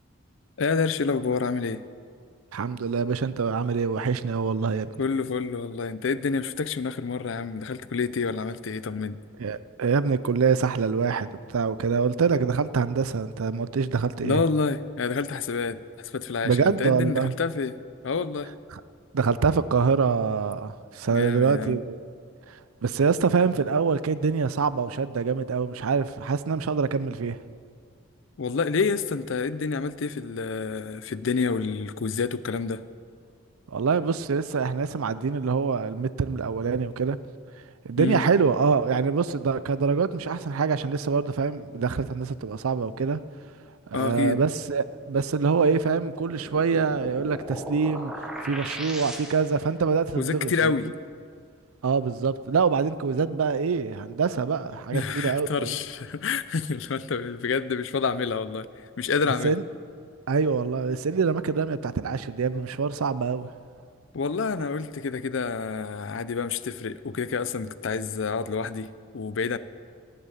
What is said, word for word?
ايه يا درش، إيه الاخبار؟ عامل ايه؟ الحمد لله يا باشا، انت عامل ايه؟ وحشني أوي والله يا ابني. كله فل والله. انت ايه الدنيا؟ مشفتكش من اخر مره يا عم. دخلت كليه ايه ولا عملت ايه؟ طمني. يا, يا ابني الكلية سحلة الواحد وبتاع وكده. قلت لك دخلت هندسة، انت ما قلتش دخلت لا ايه؟ والله، انا دخلت حسابات حسابات في العاشر. انت بجد ايه الدنيا والله. دخلتها في ايه؟ اه والله. دخلتها في القاهرة سنة جامد يا دلوقتي. عم. بس يا اسطى فاهم، في الأول كانت الدنيا صعبة وشدة جامد أوي، مش عارف، حاسس إن أنا مش هقدر أكمل فيها. والله ليه يا اسطى؟ انت ايه الدنيا؟ عملت ايه في ال- في الدنيا والكويزات والكلام ده؟ والله بص، لسه احنا لسه معديين اللي هو الميد ترم الأولاني وكده. الدنيا امم. حلوة اه، يعني بص در- كدرجات مش أحسن حاجة، عشان لسه برضه فاهم دخلت هندسة بتبقى صعبة وكده. اه آه اكيد. بس بس اللي هو ايه فاهم، كل شويه يقول لك تسليم في مشروع في كذا، فانت بدات كويزات تضغط كتير قوي. فاهمني. اه بالظبط، لا وبعدين كويزات بقى ايه، هندسه بقى حاجه تقيله قوي فاهم. طرش. مش انت بجد مش فاضي اعملها والله. مش قادر بس اعملها. إن... ايوه والله، بس اللي الاماكن الرميه بتاعت العاشر دي يا ابني مشوار صعب قوي. والله انا قلت كده كده عادي بقى، مش تفرق. وكده كده اصلا كنت عايز اقعد لوحدي وبعيد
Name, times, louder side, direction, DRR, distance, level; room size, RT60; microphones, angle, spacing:
voice 1, 0.6-1.8 5.0-9.2 14.2-17.7 18.0-18.5 21.1-21.8 28.4-32.8 38.0-38.2 43.9-44.4 50.2-50.9 54.9-58.7 59.0-59.6 64.1-69.6, left 5 dB, 65° left, 15 dB, 0.5 m, -28 dB
voice 2, 2.5-4.9 9.4-14.4 16.4-17.3 19.1-22.1 22.8-27.4 33.7-37.2 37.8-43.2 43.9-48.1 48.4-50.7 51.8-55.7 59.4-59.6 60.3-63.5, right 5 dB, 90° right, 15 dB, 0.5 m, -25 dB
sound 1, 46.2-49.7, equal, 5° right, 1.1 m, -37 dB
17.0 x 6.8 x 9.0 m, 2.2 s
head